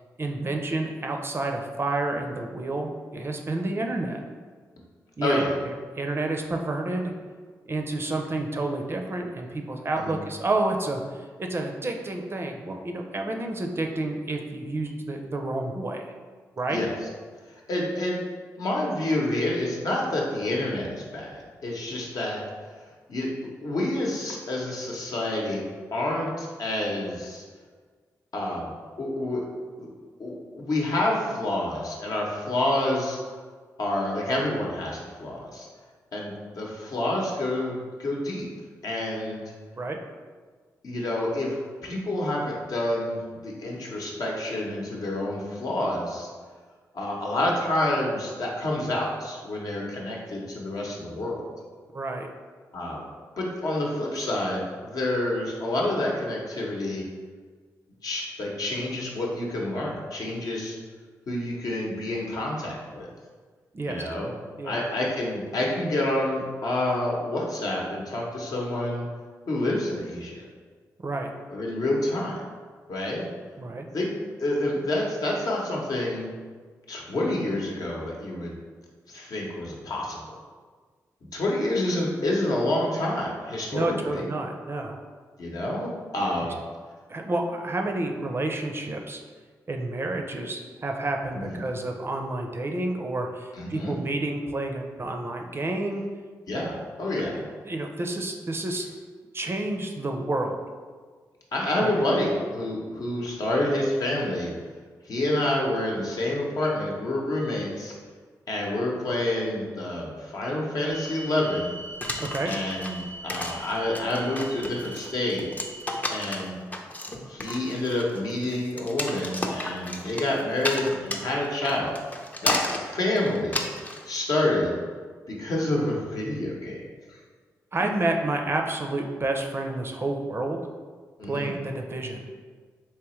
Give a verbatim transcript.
invention outside of fire and the wheel has been the internet. You Oh, know, yeah. internet is perverted into something totally different, and people's outlook is, Mhm. "Oh, it's a it's an addicting thing." Well, you know, everything's addicting if you use the the wrong way, right? Yes. And and my view of it is not that the internet is bad. It's just that you we as as a society aren't as um w- w- we have flaws, and our flaws are like everyone has flaws, and the flaws go go deep. And Right? you know, if people haven't done the introspection into their own flaws, uh, a lot of times that comes out when they're connected to the rest of the world. Right. Um, but on the flip side, there's a lot of that connectivity, ch- like changes what you can learn, changes who you can be in contact with. You Yes. know, I Yeah. I can I can get on uh WhatsApp and talk to someone who lives in Asia Right. in real time, right? Right. Think uh, uh, that's that's not something twenty years ago that you would think was possible. twenty years isn't isn't a long time No, it's really historically, not, no. you know? It's Um h well, how many relationships and marriages have happened Mhm, because of online dating or people mhm. meeting, playing an online game? Yeah. Oh, yeah. It you know, this is this has changed the world, I I have a right? buddy who who started his family. He and I were in the same apartment. We were roommates, and we were playing the Final Fantasy eleven, Okay. and, uh, I I moved to a different state, and he ended up meeting a woman, and they got married and had a child. That family started because of a video game. I met my absolute best friend in this whole world Mhm. playing The Division.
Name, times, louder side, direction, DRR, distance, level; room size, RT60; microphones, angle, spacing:
voice 1, 0.2-4.2 5.2-7.1 7.7-16.0 16.6-16.8 39.8-40.0 51.9-52.3 63.7-64.1 64.6-64.8 71.0-71.3 73.6-73.9 83.7-85.0 87.1-89.2 89.7-96.0 97.6-98.9 99.3-100.6 101.8-101.9 112.2-112.5 127.7-130.6 131.3-132.2, right 2 dB, 35° right, 3 dB, 0.5 m, -29 dB
voice 2, 5.2-5.6 10.0-10.2 16.7-16.9 17.7-18.2 18.6-22.4 23.1-25.6 25.9-27.4 28.3-28.7 29.0-29.5 29.8-29.9 30.2-33.2 33.8-35.7 36.1-38.5 38.8-39.4 40.8-41.6 41.8-46.3 46.9-51.4 52.7-53.0 53.4-57.0 58.0-60.8 61.3-63.1 63.9-64.3 64.6-69.1 69.5-70.5 71.5-72.3 72.9-73.3 73.9-74.1 74.4-76.3 76.9-78.5 79.1-80.2 81.3-84.3 85.4-86.6 91.3-91.6 93.6-94.0 96.5-97.4 101.5-104.5 105.0-108.0 108.5-111.7 112.4-115.5 116.1-116.6 117.3-121.9 122.4-123.6 124.1-124.7 125.3-126.8 127.1-127.2 131.2-131.5, left 1 dB, 60° left, -3 dB, 0.8 m, -28 dB
sound 1, 110.9-116.4, right 2 dB, 85° right, 0.7 m, -41 dB
sound 2, 112.0-124.0, left 2 dB, 20° left, 0.5 m, -32 dB
3.5 x 2.8 x 3.1 m, 1.5 s
supercardioid pair, 50°, 7 cm